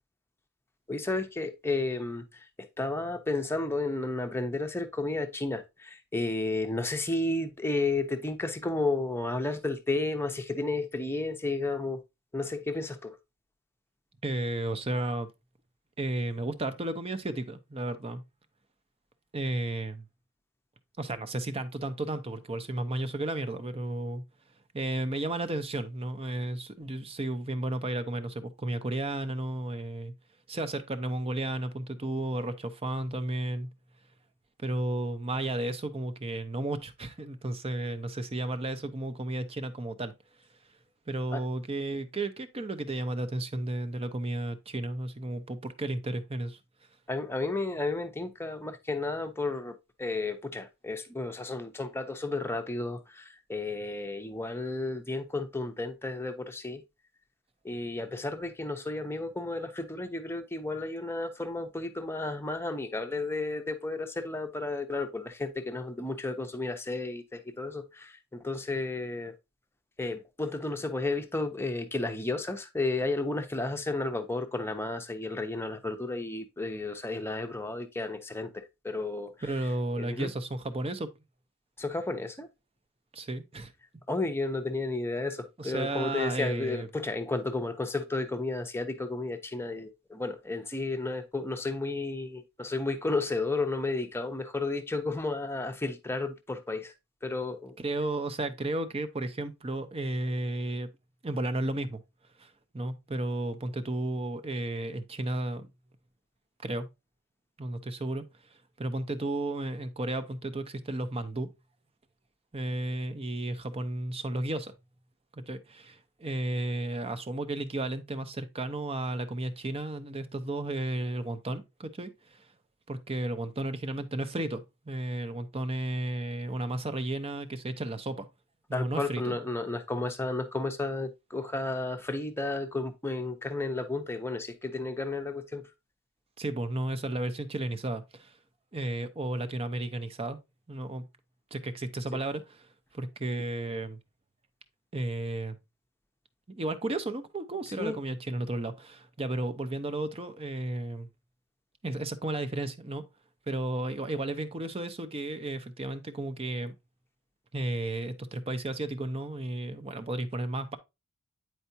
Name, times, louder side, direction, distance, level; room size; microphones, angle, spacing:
voice 1, 0.9-2.4 2.8-12.0 12.3-13.1 41.3-41.4 47.1-56.8 57.6-69.3 70.0-79.3 80.0-80.3 81.8-82.5 84.1-96.9 97.2-97.7 128.7-135.6 147.8-148.0, left 2 dB, 10° left, 0.7 m, -32 dB
voice 2, 14.2-15.3 16.0-18.2 19.3-20.1 21.0-24.2 24.7-30.1 30.5-33.7 34.6-40.1 41.1-46.6 79.4-81.1 83.1-83.7 85.6-86.9 97.8-100.9 101.2-102.0 102.4-105.7 106.6-106.9 107.6-108.2 108.8-111.5 112.5-114.7 115.3-122.5 122.9-128.3 128.7-129.4 136.4-138.4 138.7-140.4 140.7-141.0 141.5-144.0 144.9-145.5 146.5-151.1 151.8-153.0 153.5-156.7 157.5-160.8, right 1 dB, 25° right, 0.7 m, -33 dB
9.3 x 4.6 x 2.7 m
head